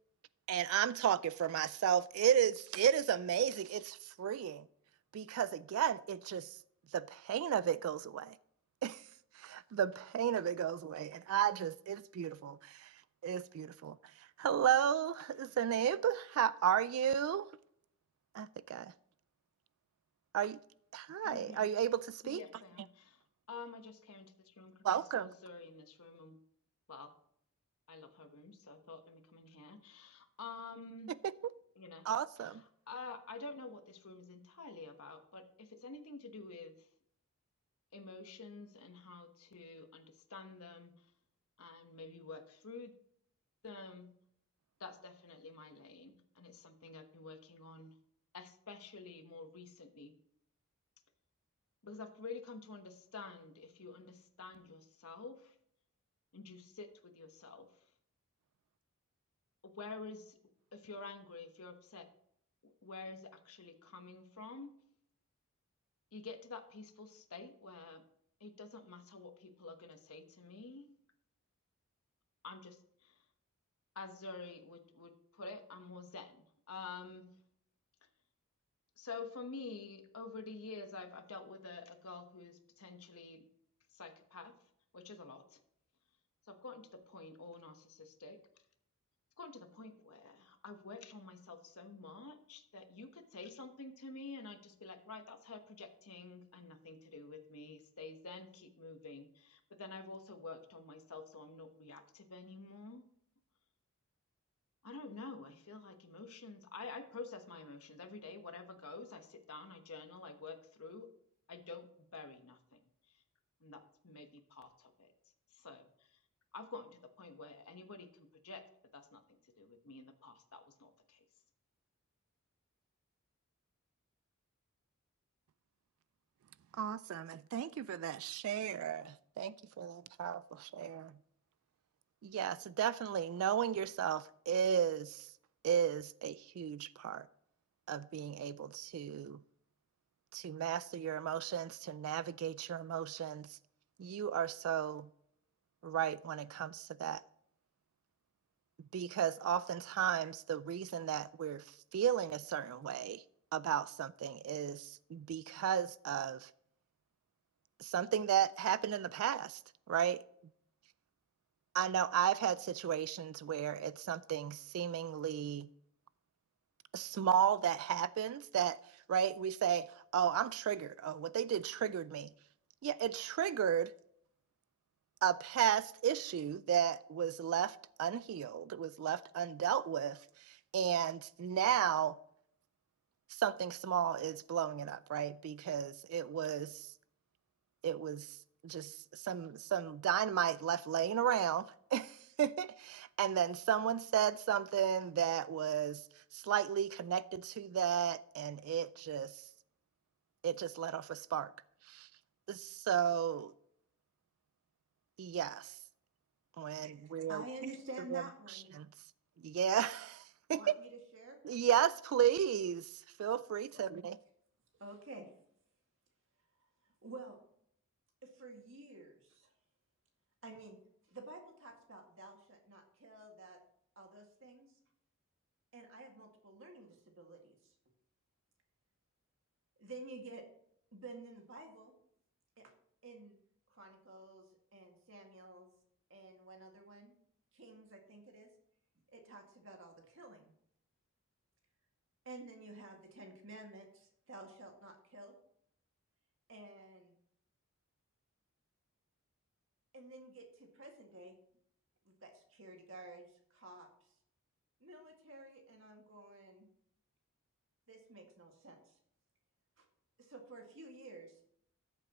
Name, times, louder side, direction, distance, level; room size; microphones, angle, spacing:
voice 1, 0.5-4.7 5.1-6.6 6.9-8.4 8.8-9.0 9.4-12.9 13.2-14.0 14.4-17.5 18.3-18.9 20.3-20.6 20.9-22.4 24.8-25.3 32.1-32.6 126.8-131.1 132.2-135.3 135.6-137.3 137.9-139.4 140.3-143.6 144.0-145.1 145.8-147.2 148.9-151.6 151.9-153.2 153.5-156.5 157.8-159.6 159.9-160.2 161.7-165.7 166.9-168.8 169.1-172.3 172.8-173.9 175.2-180.2 180.5-182.2 183.3-186.9 187.8-188.4 188.6-196.0 196.3-199.4 200.4-201.5 201.9-202.1 202.5-203.5 205.2-205.8 206.6-207.7 208.1-208.2 208.8-208.9 209.4-210.2 210.5-210.7 211.4-212.9 213.2-214.2, right 9 dB, 80° right, 0.3 m, -33 dB
voice 2, 21.2-21.7 22.2-23.2 23.5-26.4 26.9-27.1 27.9-31.1 31.7-32.1 32.5-36.9 37.9-40.0 40.3-40.9 41.6-42.9 43.6-44.1 44.8-47.9 48.3-50.1 51.8-55.5 56.3-57.7 59.6-60.4 60.7-62.1 62.6-64.7 66.1-68.0 68.4-71.0 72.4-73.2 73.9-77.2 79.0-83.5 83.9-84.5 84.9-85.6 86.5-88.4 89.4-103.0 104.8-111.1 111.5-112.8 113.6-115.1 115.5-116.2 116.5-118.6 118.9-121.2, left 4 dB, 90° left, 1.2 m, -49 dB
voice 3, 207.3-208.7 210.5-211.4 213.7-213.9 214.8-215.3 217.0-217.4 218.2-219.5 220.4-220.8 221.1-223.6 224.0-224.7 225.7-227.6 229.8-230.5 230.9-232.0 232.6-232.7 233.0-233.4 233.7-235.7 236.1-237.2 237.5-238.5 239.1-240.5 242.3-245.3 246.5-247.2 249.9-251.3 252.1-253.9 254.8-256.7 257.9-259.0 259.8-259.9 260.2-261.4, right 2 dB, 60° right, 2.0 m, -51 dB
13.5 x 7.7 x 3.0 m
head